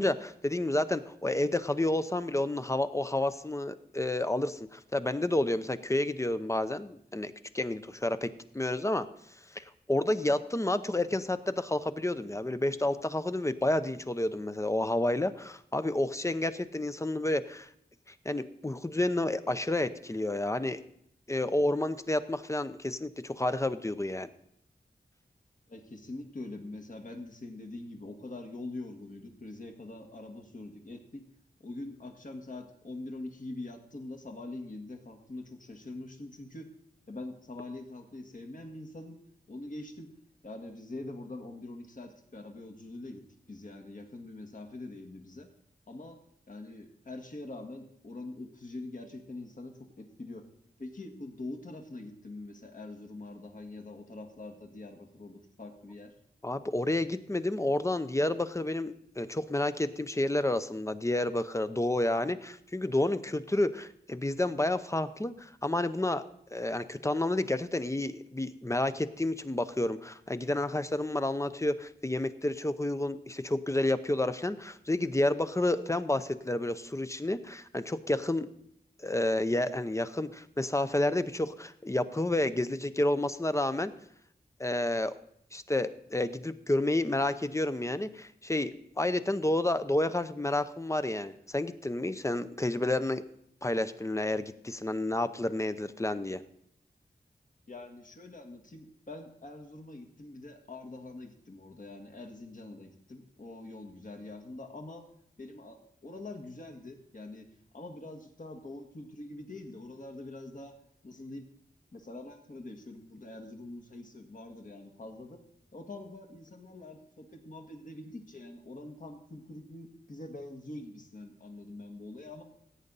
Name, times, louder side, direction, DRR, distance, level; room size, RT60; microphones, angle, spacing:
voice 1, 0.0-8.3 8.5-9.1 9.5-17.7 18.2-20.8 21.3-24.3 56.4-78.5 79.0-83.9 84.6-85.2 85.5-93.2 93.6-96.4, left 1 dB, 15° left, 11 dB, 0.6 m, -30 dB
voice 2, 25.7-31.2 31.6-36.7 37.1-39.1 39.5-40.1 40.4-45.5 45.9-46.2 46.5-50.4 50.8-56.1 97.7-105.0 105.4-107.5 107.7-110.8 111.0-111.4 111.9-115.4 115.7-122.4, left 2 dB, 50° left, 4 dB, 1.7 m, -44 dB
16.5 x 8.8 x 4.0 m, 0.72 s
wide cardioid pair, 90°, 17 cm